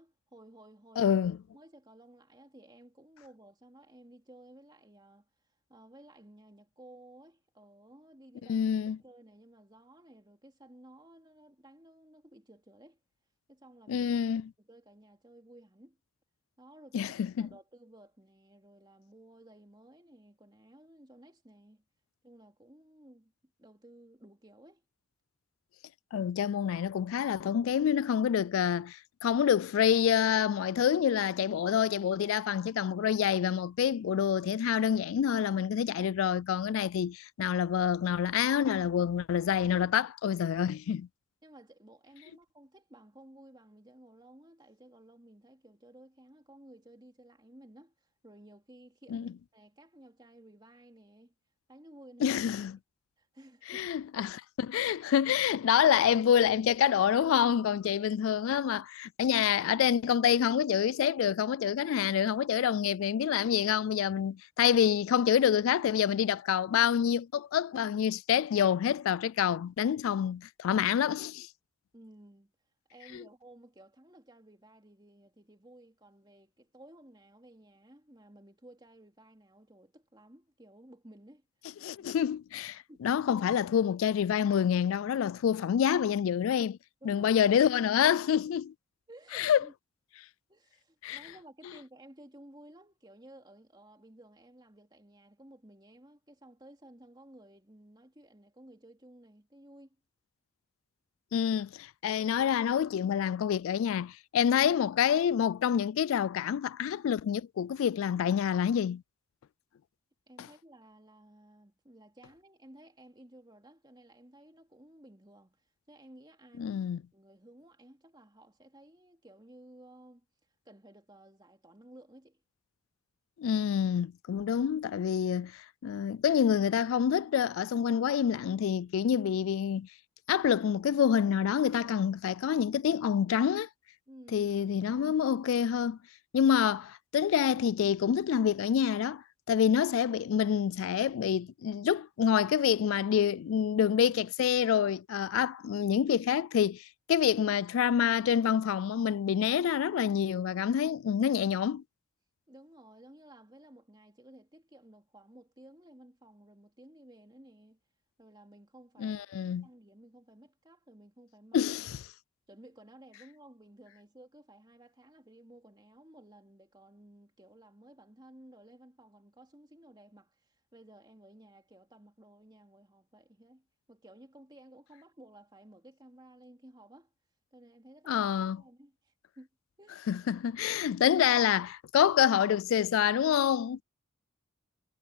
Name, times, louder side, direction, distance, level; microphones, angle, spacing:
voice 1, 0.0-1.2 1.5-5.3 5.7-8.6 9.0-13.0 13.5-14.1 14.6-16.0 16.6-17.1 17.4-21.8 22.2-23.3 23.6-24.8 41.4-51.3 51.7-52.4 53.2-53.9 71.9-72.5 72.9-81.4 82.0-82.1 82.9-83.1 87.0-87.4 89.1-89.7 90.5-100.0 110.3-115.6 115.9-116.8 117.1-120.2 120.6-122.4 134.1-134.5 152.5-157.8 158.2-161.6 162.5-177.1 177.5-178.3 178.5-179.5 179.8-180.1, right 1 dB, 20° right, 2.8 m, -56 dB
voice 2, 1.0-1.4 8.5-9.0 13.9-14.4 16.9-17.5 26.1-41.1 49.1-49.3 52.2-52.8 53.7-71.5 73.1-73.2 81.8-86.8 87.1-88.7 89.3-89.6 91.0-91.2 101.3-109.0 116.6-117.0 123.4-129.9 130.3-133.7 134.3-136.0 136.3-139.2 139.5-151.8 159.0-159.6 161.5-162.0 178.1-178.6 180.1-183.8, left 8 dB, 80° left, 0.3 m, -27 dB
head